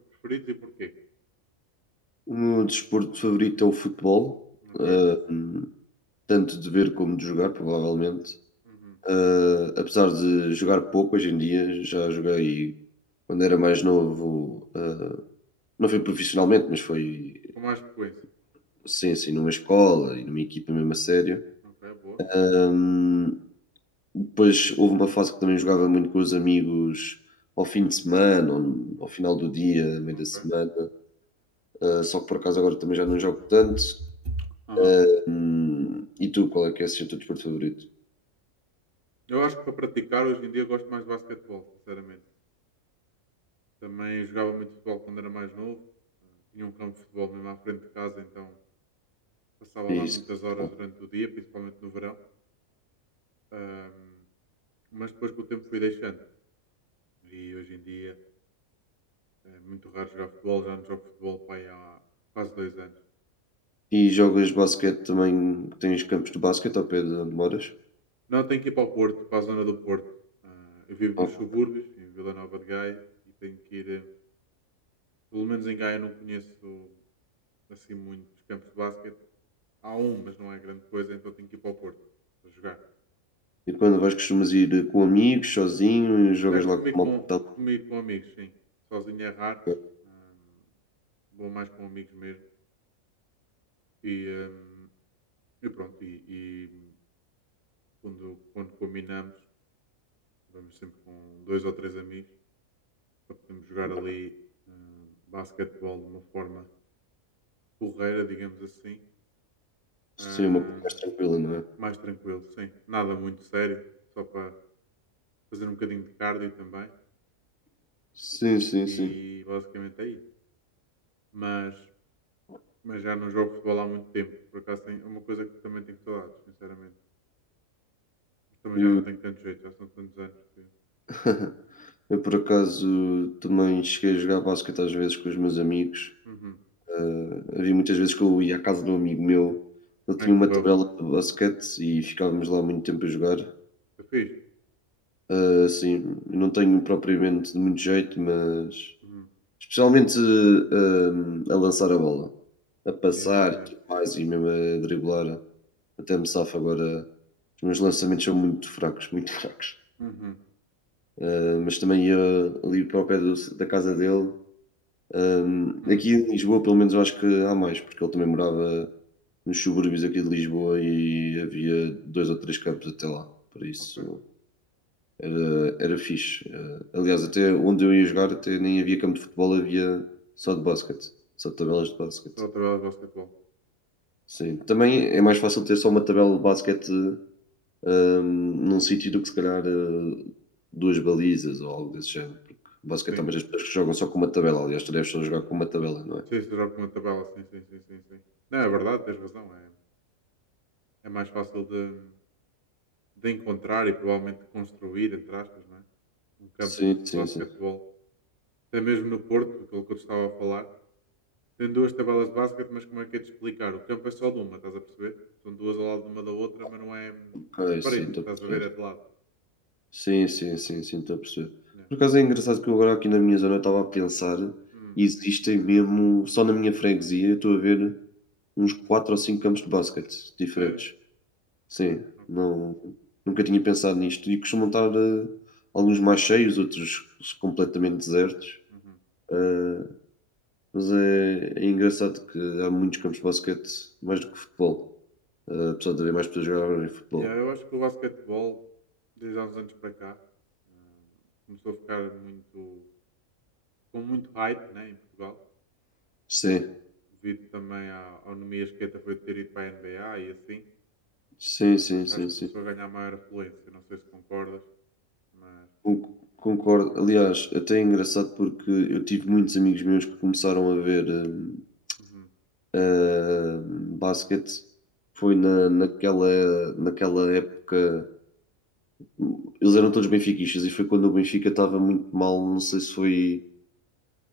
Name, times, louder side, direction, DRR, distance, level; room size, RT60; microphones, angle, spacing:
voice 1, 0.2-0.9 4.8-5.0 8.7-9.0 17.5-18.1 21.8-22.2 30.3-30.5 34.2-34.9 39.3-42.2 43.8-45.8 46.5-48.6 49.7-52.1 53.5-54.2 54.9-56.2 57.2-58.1 59.4-62.0 62.3-62.9 68.3-70.0 70.4-73.0 73.4-74.1 75.3-76.9 77.9-79.1 79.8-81.9 82.6-82.8 86.5-87.2 87.6-88.5 88.9-89.6 90.1-90.4 91.3-92.4 94.0-94.9 95.6-96.9 98.0-99.3 100.5-102.2 103.5-104.3 104.7-106.7 107.8-109.0 110.2-110.9 111.8-113.8 114.2-114.5 115.5-116.9 118.9-120.2 121.3-121.8 122.8-126.3 126.6-126.9 128.6-130.7 136.3-136.6 140.2-140.6 144.1-144.3 149.0-149.3 153.1-153.7 160.0-160.3 165.8-166.0 174.0-174.1 182.4-183.3 193.1-193.2 196.3-198.2 198.5-199.7 201.0-202.1 203.2-205.8 206.4-206.7 207.1-207.8 208.7-210.6 211.6-215.1 215.4-217.3 217.8-219.0 221.7-221.9 224.7-225.0 230.6-230.8 232.4-232.5 238.7-239.0 247.2-248.6 249.2-250.2 250.7-251.0 251.5-252.8 253.9-255.4 257.2-260.6 262.1-262.2 262.5-264.6 265.3-265.7 272.1-272.3 275.5-275.6, right 3 dB, 45° right, 8 dB, 1.6 m, -32 dB
voice 2, 2.3-4.3 4.7-5.7 6.3-8.3 9.0-12.7 13.3-15.2 15.8-17.5 18.8-21.4 22.2-23.4 24.1-27.1 27.6-30.9 31.8-33.9 34.8-37.7 49.9-50.2 50.6-50.7 63.9-67.7 71.2-71.3 83.7-87.4 89.7-89.8 110.2-111.6 118.2-119.2 128.8-129.0 131.1-136.1 136.9-139.6 140.1-143.5 145.3-148.9 149.7-152.3 152.8-153.6 153.9-155.4 156.1-157.0 157.6-159.7 161.2-164.4 165.1-168.9 169.5-173.2 173.5-174.2 175.2-180.1 180.4-181.1 181.4-182.2 184.3-187.2 187.8-190.2 190.7-192.4 192.8-196.2 206.6-207.4 217.3-218.1 218.5-218.6 219.9-221.5 221.9-224.5 225.0-228.0 228.6-230.9 231.7-232.0 232.3-232.9 233.3-235.3 235.7-238.6 239.3-239.9 240.7-244.8 245.5-247.3 256.3-256.7 261.4-262.4 265.8-266.1 266.4-271.6 272.7-274.6 275.2-278.1 279.2-283.4, left 1 dB, 5° left, 8 dB, 1.2 m, -23 dB
27.0 x 15.0 x 6.9 m, 0.71 s
omnidirectional pair, 1.4 m